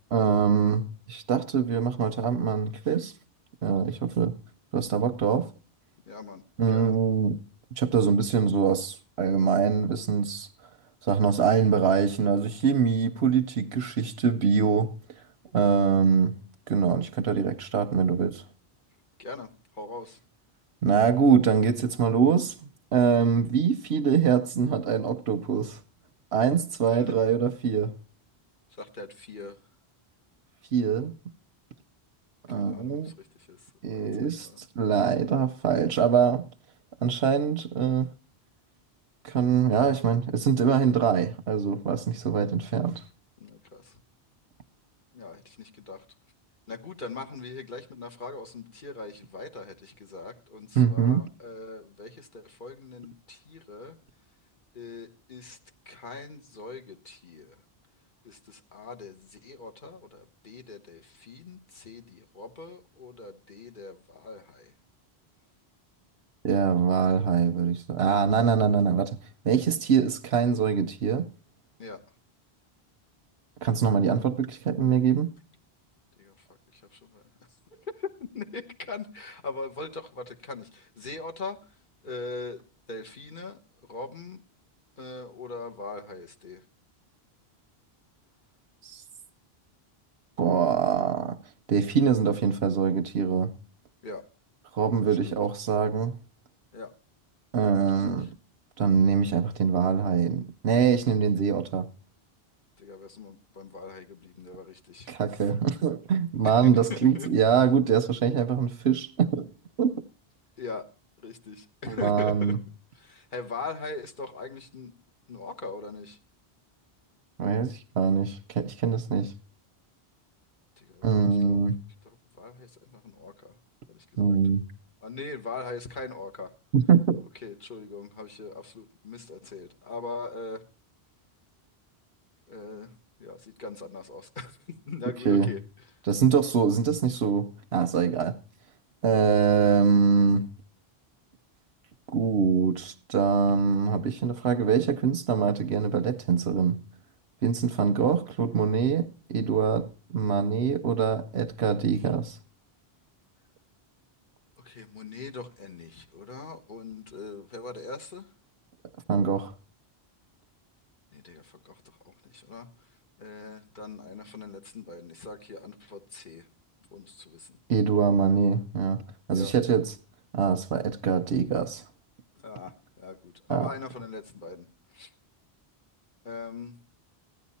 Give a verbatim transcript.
Ähm, ich dachte, wir machen heute Abend mal ein Quiz. Äh, ich hoffe, du hast da Bock drauf. Ja, Mann, gerne. Mm, Ich habe da so ein bisschen so aus Allgemeinwissenssachen aus allen Bereichen, also Chemie, Politik, Geschichte, Bio. Ähm, genau, und ich könnte da direkt starten, wenn du willst. Gerne. Hau raus. Na gut, dann geht's jetzt mal los. Ähm, wie viele Herzen hat ein Oktopus? Eins, zwei, drei oder vier? Sagt er hat vier. Vier. Keine Ahnung, ob Äh, es richtig ist. Erzähl mal. Ist leider falsch, aber anscheinend äh, können, ja, ich meine, es sind immerhin drei, also war es nicht so weit entfernt. Na krass. Ja, hätte ich nicht gedacht. Na gut, dann machen wir hier gleich mit einer Frage aus dem Tierreich weiter, hätte ich gesagt. Und zwar, Mhm. äh, welches der folgenden Tiere äh, ist kein Säugetier? Ist es A der Seeotter oder B der Delfin, C die Robbe oder D der Walhai? Der Walhai, würde ich sagen. Ah, nein, nein, nein, nein, nein, warte. Welches Tier ist kein Säugetier? Ja, Kannst du nochmal die Antwortmöglichkeiten mir geben? Digga, fuck, ich hab schon mal. Nee, kann. Aber wollte doch, warte, kann ich. Seeotter, äh, Delfine, Robben äh, oder Walhai ist die. Boah, Delfine sind auf jeden Fall Säugetiere. Ja, Robben würde ich auch stimmt. sagen. Ja, richtig. Ähm, Dann nehme ich einfach den Walhai. Nee, ich nehme den Seeotter. Digga, wärst du mal beim Walhai geblieben, der war richtig. Kacke. Mann, das klingt. Ja, gut, der ist wahrscheinlich einfach ein Fisch. Ja, richtig. Mann, Hey, Walhai ist doch eigentlich ein, ein Orca, oder nicht? weiß ich gar nicht. Ken- Ich kenne das nicht. Digga, ich glaube, Mm, ich glaub, Walhai ist einfach ein Orca, ehrlich gesagt. mm. Ah, nee, Walhai ist kein Orca. Okay, Entschuldigung, habe ich hier absolut Mist erzählt. Aber äh, äh, ja, sieht ganz anders aus. Na gut, Okay. okay. Das sind doch so, sind das nicht so. Ah, ist doch egal. Ähm, gut, dann habe ich hier eine Frage. Welcher Künstler malte gerne Balletttänzerin? Vincent van Gogh, Claude Monet, Edouard Manet oder Edgar Degas? Okay, Monet doch eher nicht, oder? Und äh, wer war der Erste? Van Gogh. Nee, Digga, Van Gogh doch auch nicht, oder? Äh, dann einer von den letzten beiden. Ich sag hier Antwort C, ohne es zu wissen. Edouard Manet, ja. Also ich Ja. hätte jetzt. Ah, es war Edgar Degas. Ah, ja gut. Aber Ja. einer von den letzten beiden. Ähm,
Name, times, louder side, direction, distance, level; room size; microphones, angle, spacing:
voice 1, 0.1-3.1 3.6-4.4 4.7-5.5 6.6-7.4 7.8-10.5 11.0-15.0 15.5-16.4 16.7-18.4 20.8-25.8 26.3-28.0 30.7-31.1 32.5-33.1 33.8-36.5 37.0-38.1 39.2-43.0 50.8-51.2 66.4-69.2 69.4-71.3 73.6-75.3 88.8-89.0 90.4-91.4 91.7-93.5 94.7-96.2 97.5-98.3 98.8-101.9 105.1-109.5 109.8-110.0 111.9-112.6 117.4-119.3 121.0-121.8 124.2-124.6 126.7-127.2 135.2-135.5 136.1-138.4 139.0-140.5 142.1-146.8 147.4-152.4 159.1-159.5 167.7-169.0 169.3-169.9 170.3-171.8 173.5-173.7, right 6 dB, 85° right, 1.0 m, -24 dB
voice 2, 6.1-6.4 6.7-7.0 19.2-20.2 26.9-27.1 28.8-29.6 32.6-34.6 43.4-44.0 45.1-46.0 46.7-54.0 54.7-55.6 55.9-57.6 58.2-64.7 71.8-72.0 76.2-76.5 76.7-77.2 77.7-81.7 82.0-82.6 82.9-83.6 83.9-84.4 85.0-86.6 94.0-94.2 95.2-95.4 96.7-96.9 98.2-98.3 102.8-105.1 106.4-107.3 110.6-110.9 111.2-112.6 112.9-114.9 115.3-116.2 120.8-121.6 122.4-123.6 123.9-124.4 125.0-126.5 127.4-130.6 132.5-132.9 133.2-135.6 154.6-158.3 161.1-162.9 163.2-166.5 166.9-167.6 169.3-169.5 172.4-174.7 174.9-175.1 176.2-176.7, left 4 dB, 50° left, 1.3 m, -41 dB
15.0 x 9.9 x 4.2 m
omnidirectional pair, 1.1 m